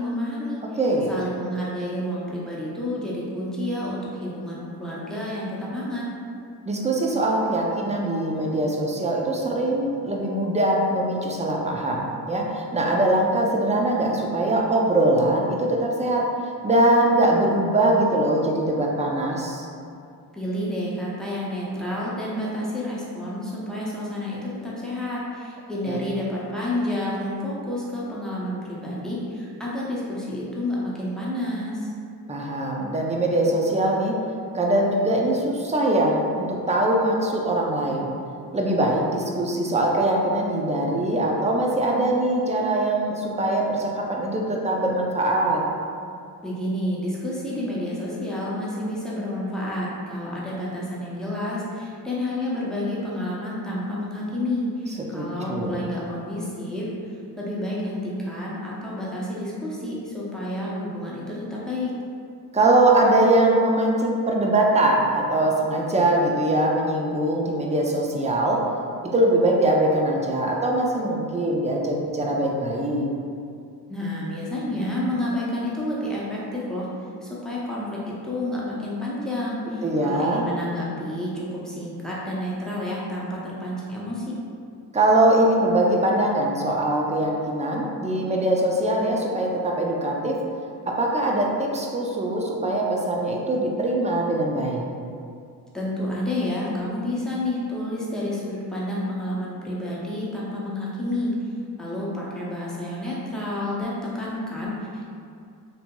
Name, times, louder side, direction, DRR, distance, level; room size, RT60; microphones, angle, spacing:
voice 1, 0.0-0.6 1.1-6.1 20.3-31.9 46.4-56.9 57.4-61.9 73.9-76.9 77.2-84.3 95.7-101.5 101.8-105.1, left 1 dB, ahead, -7 dB, 0.7 m, -29 dB
voice 2, 0.7-1.1 6.6-16.3 16.6-19.7 25.8-26.0 32.3-34.2 34.5-38.1 38.5-45.6 55.1-55.7 62.5-68.6 69.0-73.1 79.8-80.4 84.9-90.4 90.9-94.8, right 1 dB, 20° right, -1 dB, 0.3 m, -22 dB
2.8 x 2.6 x 2.2 m, 2.4 s
supercardioid pair, 70°, 41 cm